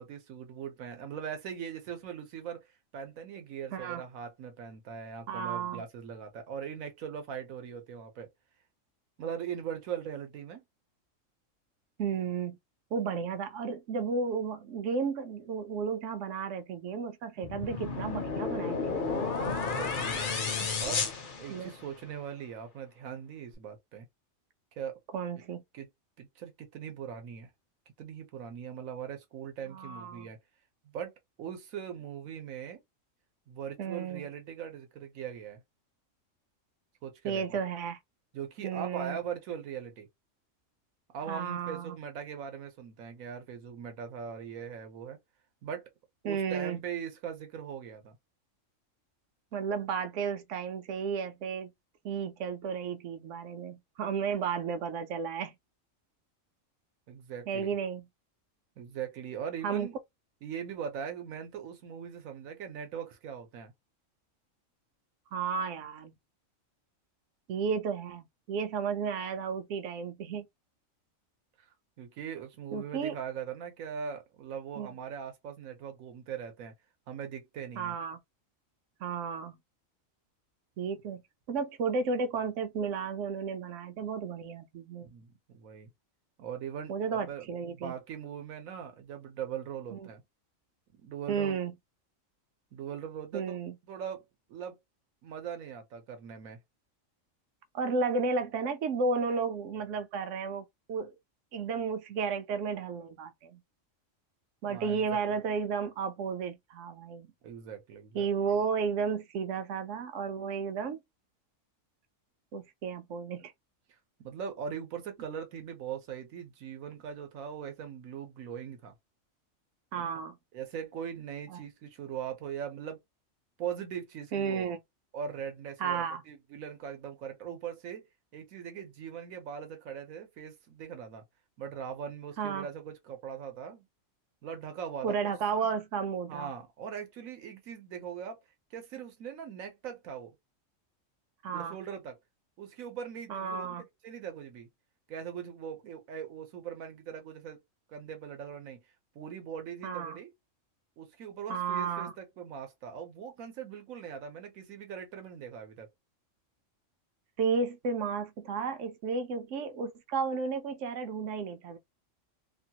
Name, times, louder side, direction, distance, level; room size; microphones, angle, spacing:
voice 1, 0.0-2.7 2.9-8.3 9.2-10.6 17.4-17.5 19.3-20.3 20.8-24.1 24.8-25.0 25.7-25.9 26.2-27.5 28.0-30.4 30.8-31.1 31.4-32.8 33.5-35.6 37.0-37.4 38.3-40.1 41.1-45.2 45.6-45.9 46.2-48.2 57.1-57.7 58.8-60.0 60.4-63.7 71.6-71.7 72.0-76.7 77.1-78.0 85.0-85.9 86.4-90.2 91.0-91.6 92.7-93.6 93.9-94.8 95.2-96.6 104.7-105.2 107.4-108.3 114.2-118.9 119.9-120.1 120.5-123.0 123.6-124.7 125.1-128.1 128.3-131.2 131.6-133.9 134.4-135.7 136.3-138.4 138.7-140.3 141.5-142.2 142.6-144.7 145.1-147.6 147.9-148.8 149.1-150.3 151.0-155.9, right 8 dB, 90° right, 1.2 m, -40 dB
voice 2, 3.7-4.0 5.3-5.8 12.0-12.6 12.9-19.2 20.6-20.7 21.5-21.7 25.1-25.6 29.7-30.3 33.8-34.2 37.2-38.0 38.6-39.2 41.3-42.0 46.2-46.8 49.5-51.7 52.0-55.5 57.5-58.0 59.6-59.9 65.3-66.1 67.5-70.5 72.7-73.2 74.8-74.9 77.8-78.2 79.0-79.6 80.8-81.2 81.5-85.1 86.9-87.9 89.9-90.1 91.3-91.7 93.3-93.8 97.7-101.1 101.5-103.6 104.6-107.3 108.1-111.0 112.5-113.5 119.9-120.4 121.5-121.6 124.3-124.8 125.8-126.2 132.4-132.7 135.0-136.5 141.4-141.8 143.3-143.8 149.8-150.2 151.5-152.1 157.4-161.8, right 5 dB, 70° right, 0.9 m, -33 dB
sound 1, 17.4-22.0, left 5 dB, 50° left, 0.6 m, -32 dB
2.9 x 2.3 x 2.8 m
omnidirectional pair, 1.4 m